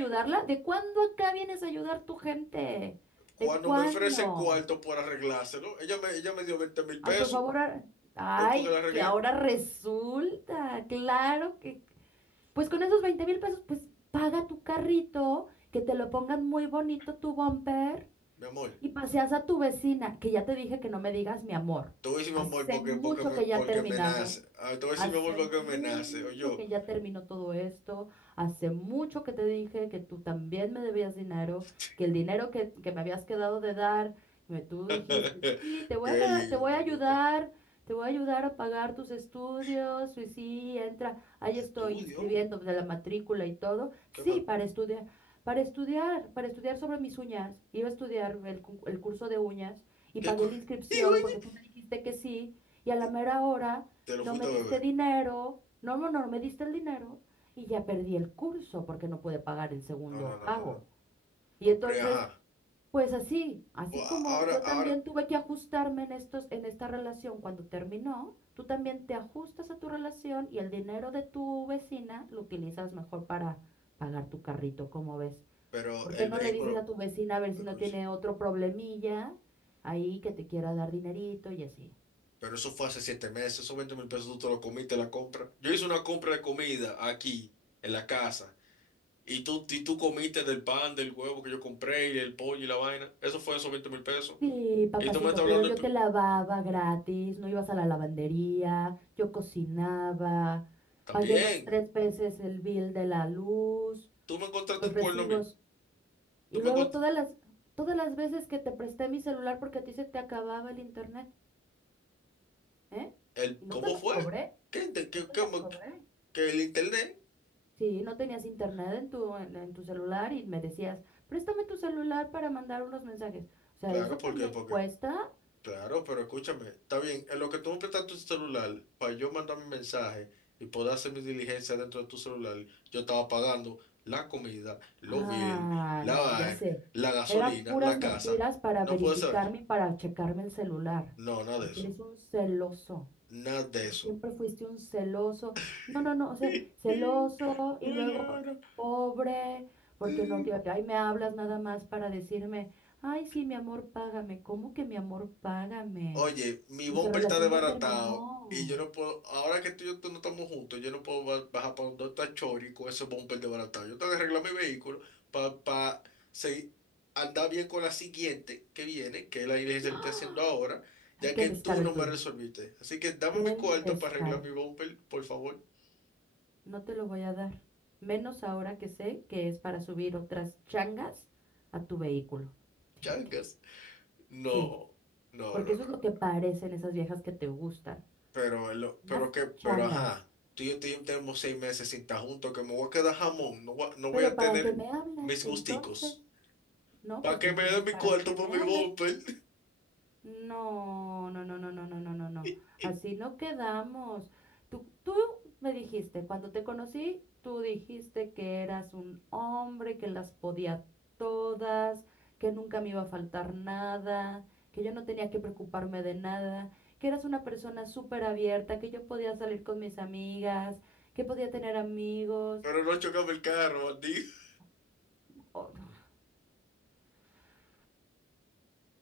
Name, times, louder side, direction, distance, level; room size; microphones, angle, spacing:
voice 1, 0.0-2.9 3.4-4.5 7.0-7.9 8.2-11.7 12.6-13.8 14.1-15.4 15.7-18.0 18.8-21.9 22.4-24.3 25.0-26.3 26.6-31.6 32.0-34.1 34.5-35.2 35.6-37.5 37.9-41.1 41.4-43.9 44.2-45.0 45.5-49.8 50.1-51.2 51.8-52.5 52.9-53.8 54.2-55.5 55.8-57.2 57.6-60.8 61.6-62.2 62.9-68.3 68.7-73.6 74.0-75.3 76.0-79.3 79.8-81.9 94.4-95.1 95.5-98.9 99.2-100.6 101.1-104.0 104.8-105.4 106.5-107.3 107.8-111.2 112.9-113.1 113.6-114.5 115.8-116.0 117.8-121.0 121.3-123.4 123.8-125.3 135.1-136.8 137.3-141.0 141.8-143.0 144.0-145.5 145.9-146.5 146.8-148.4 148.8-149.6 150.0-152.6 153.0-156.3 157.0-158.8 169.8-170.4 171.4-172.1 173.3-174.5 176.7-177.5 178.0-181.1 181.9-182.5 184.5-184.7 185.5-188.0 189.0-189.2 189.6-190.1 194.1-196.1 197.0-198.1 198.5-198.8 200.2-202.5 202.8-204.2 204.7-204.8 205.1-205.4 205.6-207.2 207.4-210.8 211.2-212.0 212.4-214.4 214.8-216.7 217.0-220.7 221.2-222.6 225.5-226.0, right 2 dB, 10° right, 0.4 m, -33 dB
voice 2, 3.4-7.4 8.4-9.1 18.4-18.7 22.0-26.6 31.8-31.9 34.9-37.0 39.6-39.8 41.8-42.3 44.2-44.4 50.2-50.5 50.9-51.3 54.1-54.8 60.1-60.8 61.8-62.3 63.9-64.9 75.7-76.8 77.8-77.9 82.4-87.5 87.8-88.5 89.3-94.4 95.0-95.7 101.1-101.6 104.3-105.4 106.5-106.9 113.4-114.2 114.7-115.6 116.3-117.1 123.9-124.8 125.6-130.2 130.7-132.6 132.9-133.7 134.1-135.7 136.0-136.6 136.9-138.3 138.9-139.4 141.2-141.9 143.3-144.1 145.6-146.0 146.4-146.6 146.9-147.3 147.8-148.6 150.1-150.5 156.1-158.2 158.5-166.0 166.3-166.6 167.2-175.6 183.0-184.0 184.3-184.8 185.3-185.9 188.3-190.2 190.6-194.6 195.2-196.1 197.2-199.2 202.8-202.9 222.6-224.5, left 3 dB, 45° left, 0.6 m, -33 dB
2.5 x 2.3 x 2.2 m
head